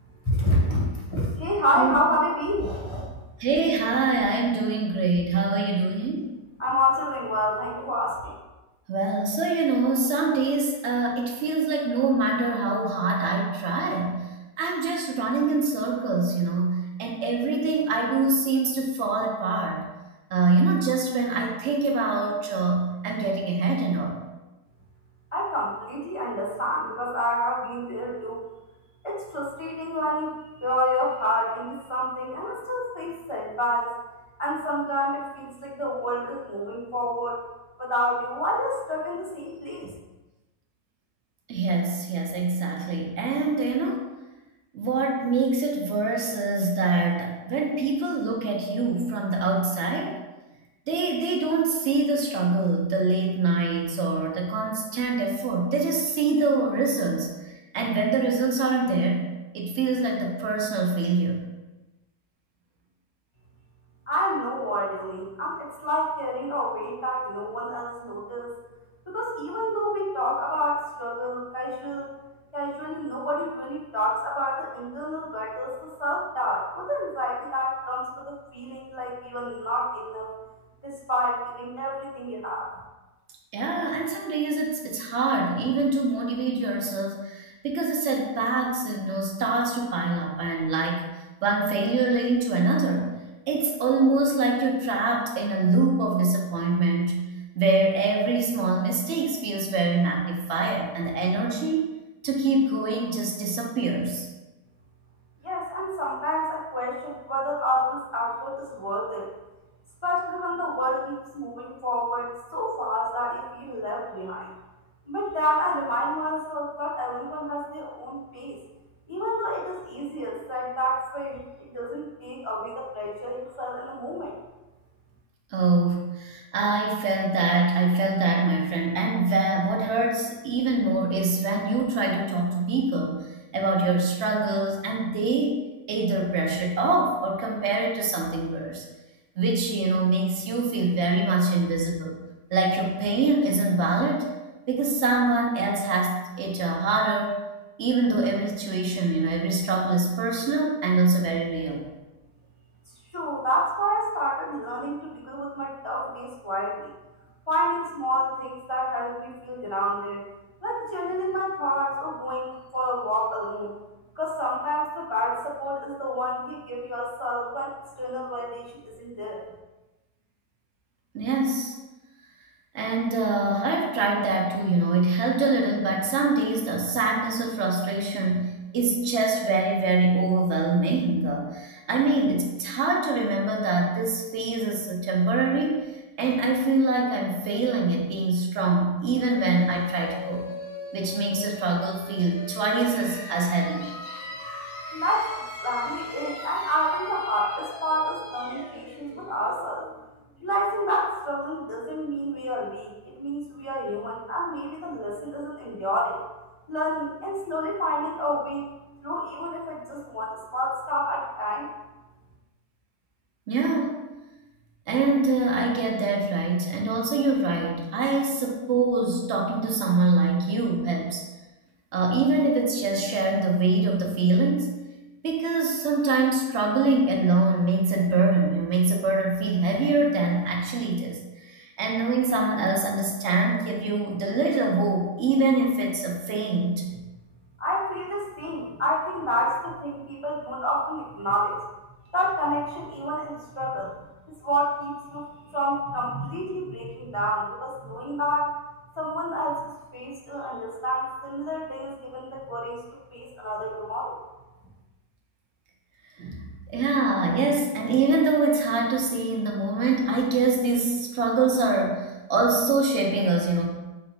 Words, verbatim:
Hey, hi, how have you been? Hey, hi, I'm doing great. How are you doing? I'm also doing well, thank you for asking. Well, so you know, some days uh, it feels like no matter how hard I try, I'm just running in circles, you know, and everything I do seems to fall apart. Uh, you know, just when I think about uh, I'm getting ahead and all. I completely understand because I have been there too. It's frustrating when you pour your heart into something and still face setbacks, and sometimes it feels like the world is moving forward without you while you're stuck in the same place. Yes, yes, exactly. And you know, what makes it worse is that when people look at you from the outside, They they don't see the struggle, the late nights or the constant effort. They just see the results. And when the results aren't there, it feels like the personal failure. I know what you mean, and it's like carrying a weight that no one else noticed. Because even though we talk about struggle casual, casually, nobody really talks about the internal battles, the self-doubt, or the anxiety that comes with the feeling like you are not enough, despite giving everything you have. Yeah, and some days it's it's hard even to motivate yourself because the setbacks, you know, starts to pile up and like one failure leading to another. It's almost like you're trapped in a loop of disappointment where every small mistake feels very magnified and the energy to keep going just disappears. Yes, and sometimes I question whether all this effort is worth it, especially when the world keeps moving forward so fast that you feel left behind. But then I remind myself that everyone has their own pace. Even though it is easier said that failed, it doesn't take away the pressure you felt in the moment. Oh, I felt that. I felt that, my friend. And where, what hurts even more is when you try to talk to people about your struggles and they either brush it off or compare it to something worse, which, you know, makes you feel very much invisible. Like your pain isn't valid because someone else has it uh, harder, even though every situation, you know, every struggle is personal and also very real. It's true. That's why I started learning to deal with my tough days quietly, finding small things that help me feel grounded, like journaling my thoughts or going for a walk alone. Because sometimes the bad support is the one you give yourself when external validation isn't there. Yes. And uh, I've tried that too, you know, it helped a little, but some days the sadness or frustration is just very, very overwhelming. Uh, I mean, it's, it's hard to remember that this phase is temporary, and I feel like I'm failing at being strong even when I try to cope, which makes the struggle feel twice as, as heavy. That's exactly it. And I think the hardest part is learning patience with ourselves. Realizing that struggling doesn't mean we are weak, it means we are human, and maybe the lesson isn't enduring, learning, and slowly finding a way through, even if it's just one small step at a time. Yeah. And uh, I get that right. And also, you're right. I suppose talking to someone like you helps, uh, even if it's just sharing the weight of the feelings. Because sometimes struggling alone makes it burden, you know, makes a burden feel heavier than actually it is. And knowing someone else understand give you the little hope, even if it's a faint. I feel the same. I think that's the thing people don't often acknowledge. That connection, even in struggle, is what keeps you from completely breaking down because knowing that someone else is faced to understand similar days given the courage to face another tomorrow. Yeah, yes, and even though it's hard to see in the moment, I guess these struggles are also shaping us, you know,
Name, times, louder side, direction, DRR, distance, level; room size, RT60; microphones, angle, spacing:
voice 1, 0.2-3.2 6.6-8.4 25.3-28.4 29.0-30.3 30.6-33.9 34.4-37.4 37.8-39.9 64.1-68.5 69.1-72.1 72.5-80.3 80.8-82.7 105.4-109.3 110.0-114.5 115.1-118.6 119.1-121.4 121.7-124.3 153.1-156.9 157.5-160.2 160.6-163.7 164.1-169.4 194.9-195.3 195.6-199.8 200.4-202.9 203.2-206.2 206.7-208.7 209.0-211.7 237.6-241.6 242.1-243.9 244.4-245.2 245.5-248.5 249.0-249.6 249.9-252.8 253.1-254.2, equal, 30° left, -6 dB, 0.5 m, -28 dB
voice 2, 3.4-6.3 8.9-14.2 14.6-19.8 20.3-24.2 41.5-44.1 44.7-50.2 50.9-57.3 57.7-59.2 59.5-61.5 83.5-91.1 91.4-93.1 93.5-97.3 97.6-101.9 102.2-104.3 125.5-133.2 133.5-135.6 135.9-138.8 139.4-142.2 142.5-144.3 144.7-147.4 147.8-151.8 171.1-171.7 172.7-178.5 178.7-185.8 186.2-190.4 190.9-193.9 213.5-213.9 214.9-221.2 221.9-224.7 225.2-231.2 231.5-236.8 256.2-256.4 256.7-263.6, right 3 dB, 55° right, 0 dB, 0.8 m, -24 dB
sound 1, 189.2-200.7, left 2 dB, 80° left, 1.4 m, -39 dB
4.3 x 2.8 x 4.0 m, 1.1 s
omnidirectional pair, 1.7 m